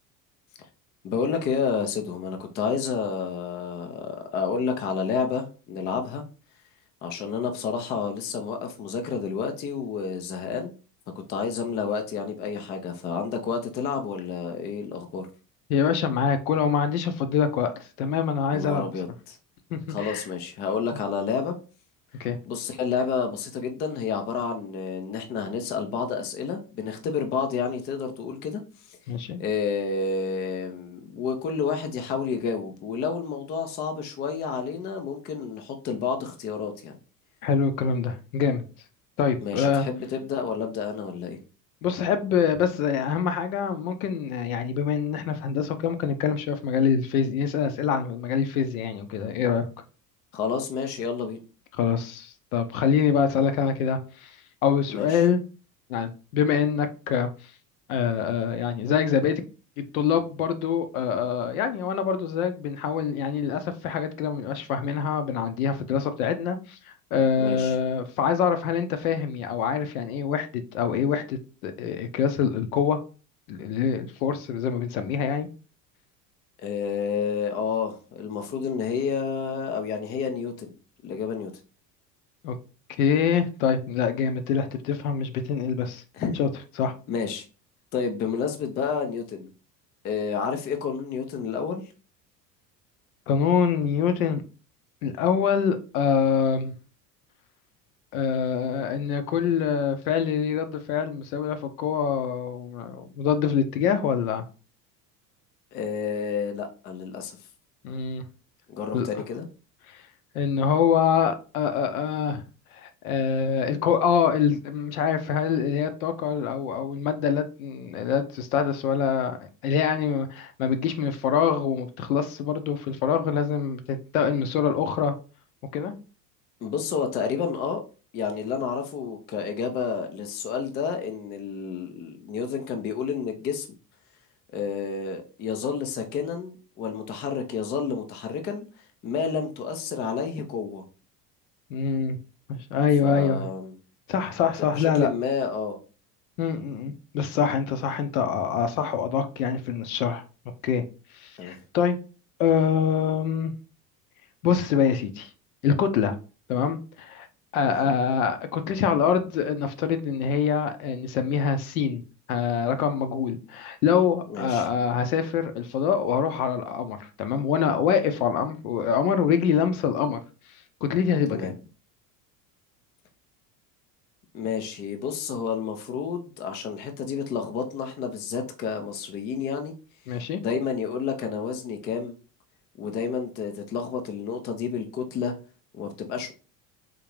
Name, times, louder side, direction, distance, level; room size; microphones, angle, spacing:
voice 1, 1.0-6.2 7.0-10.7 11.3-15.3 18.5-19.4 19.9-21.5 22.5-28.6 28.9-29.0 29.4-37.0 39.4-41.4 50.3-51.4 54.9-55.2 67.4-67.7 76.6-80.8 81.0-81.5 86.1-86.4 87.1-87.4 87.9-89.5 90.0-91.8 105.7-107.4 108.7-109.5 126.6-127.8 128.1-133.7 134.5-138.6 139.0-140.8 143.0-143.7 144.6-145.8 151.4-151.6 157.6-157.9 164.3-164.7 171.3-171.5 174.3-179.7 180.1-182.1 182.8-185.3 185.7-186.3, left 6 dB, 20° left, 0.4 m, -30 dB
voice 2, 15.7-18.8 19.7-20.2 22.2-22.4 29.1-29.4 37.4-38.6 39.2-39.9 41.8-49.7 51.7-54.3 54.6-55.4 55.9-57.3 57.9-59.4 59.8-66.8 67.1-73.0 73.5-75.5 82.4-82.6 83.0-86.0 86.4-86.5 86.8-86.9 93.3-94.4 95.0-96.7 98.1-104.4 107.8-108.2 108.9-109.1 110.3-112.4 112.7-119.4 119.6-125.1 125.7-125.9 141.7-142.2 142.5-143.5 144.1-145.1 146.4-150.2 150.6-150.8 151.2-152.0 152.4-153.5 154.4-155.3 155.6-156.1 156.5-157.3 157.5-162.0 162.3-170.2 170.8-171.5 180.1-180.4, left 7 dB, 60° left, 0.7 m, -25 dB
3.7 x 2.8 x 2.9 m
figure-of-eight pair, 70°, 50 cm